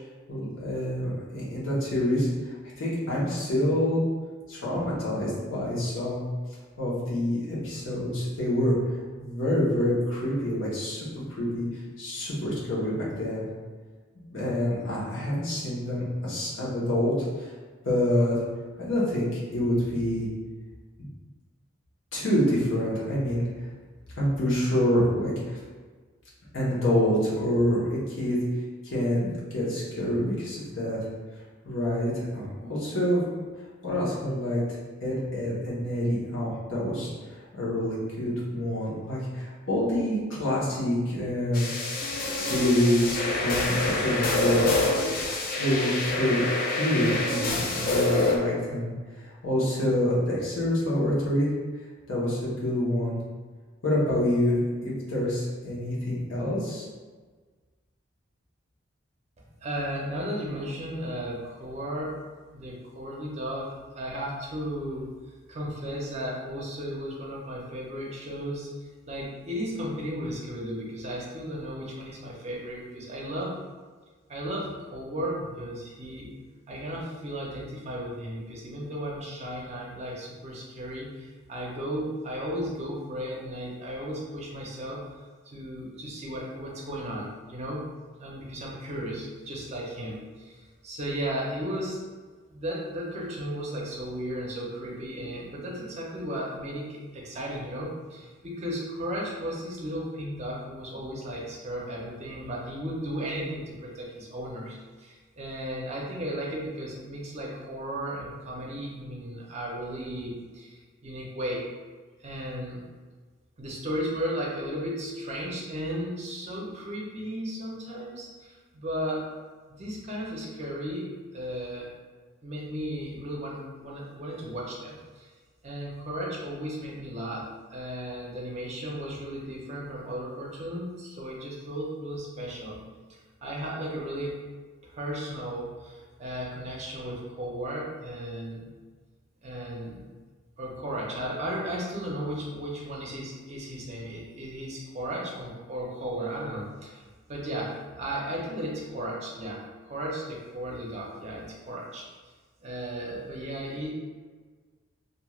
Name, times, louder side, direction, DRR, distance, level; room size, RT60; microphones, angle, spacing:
voice 1, 0.3-4.0 4.5-6.3 6.8-8.7 9.2-11.7 12.0-13.4 14.3-17.5 17.8-18.4 18.8-20.3 22.1-23.4 24.2-25.6 26.5-28.4 28.8-31.0 31.6-33.2 33.8-34.6 35.0-41.7 42.1-44.9 45.6-46.4 46.7-48.9 49.2-51.5 52.1-53.2 53.8-56.8, left 1 dB, 80° left, -7 dB, 1.0 m, -27 dB
sound 1, 41.5-48.4, left 2 dB, 45° left, 0.4 m, -27 dB
voice 2, 59.6-62.1 62.5-65.1 65.5-73.5 74.3-76.3 76.7-87.9 88.2-92.0 92.5-111.7 112.2-112.8 113.6-119.3 119.7-121.9 122.4-125.3 125.6-132.8 133.1-134.3 134.8-138.7 139.4-140.1 140.6-147.0 147.3-149.6 149.9-152.1 152.6-153.9, equal, 35° right, -3 dB, 0.5 m, -35 dB
3.1 x 2.6 x 2.3 m, 1.4 s
head